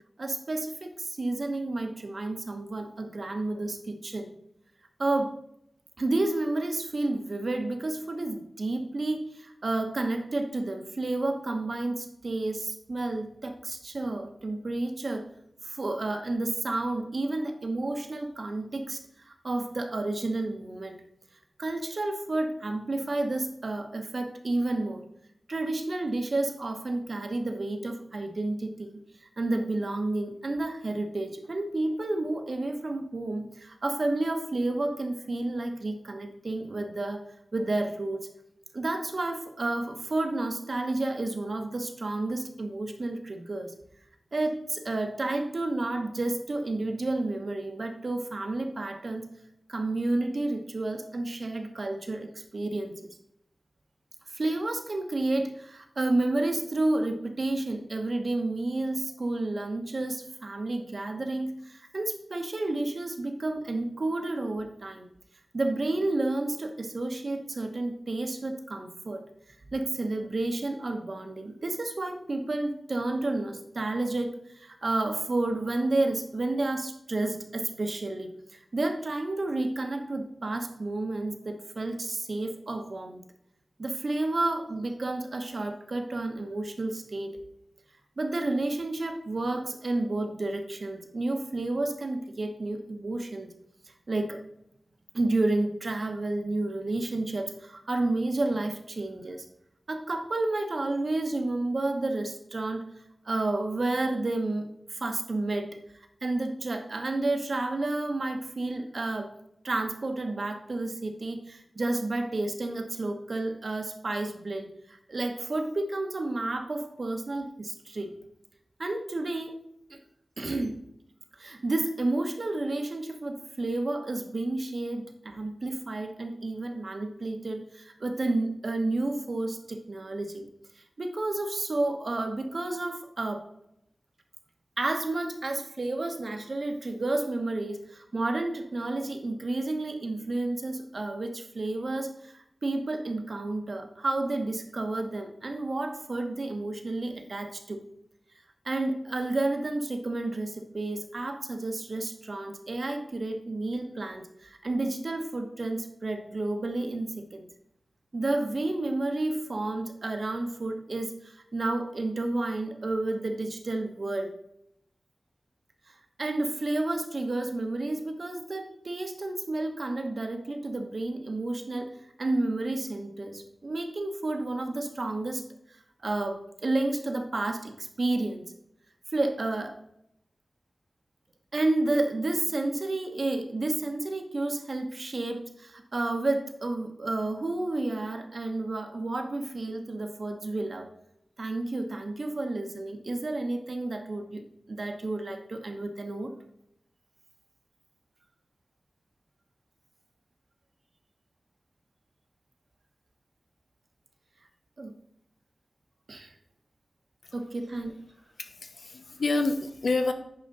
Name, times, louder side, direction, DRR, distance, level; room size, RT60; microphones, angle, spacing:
voice 1, 0.2-4.3 5.0-5.3 6.0-15.3 15.6-19.0 19.2-21.0 21.6-25.0 25.5-28.9 29.2-37.2 37.5-38.2 38.7-43.7 44.3-49.2 49.7-52.9 54.3-65.1 65.5-69.2 69.7-83.2 83.8-87.3 88.2-93.5 94.1-94.4 95.1-99.4 99.9-102.8 103.2-105.7 106.2-109.3 109.6-118.1 118.8-119.6 119.9-120.0 120.4-120.8 121.4-130.5 130.8-133.4 134.8-147.8 148.6-157.5 158.1-164.3 166.2-171.9 172.2-175.4 176.0-178.4 179.1-179.7 181.5-190.9 191.4-194.4 194.7-196.3 204.8-204.9 206.1-206.3 207.3-208.0, right 2 dB, 60° right, 5 dB, 1.1 m, -31 dB
voice 2, 208.4-210.1, left 3 dB, 85° left, 7 dB, 0.9 m, -28 dB
10.0 x 5.0 x 4.1 m, 0.78 s
wide cardioid pair, 70°, 0 cm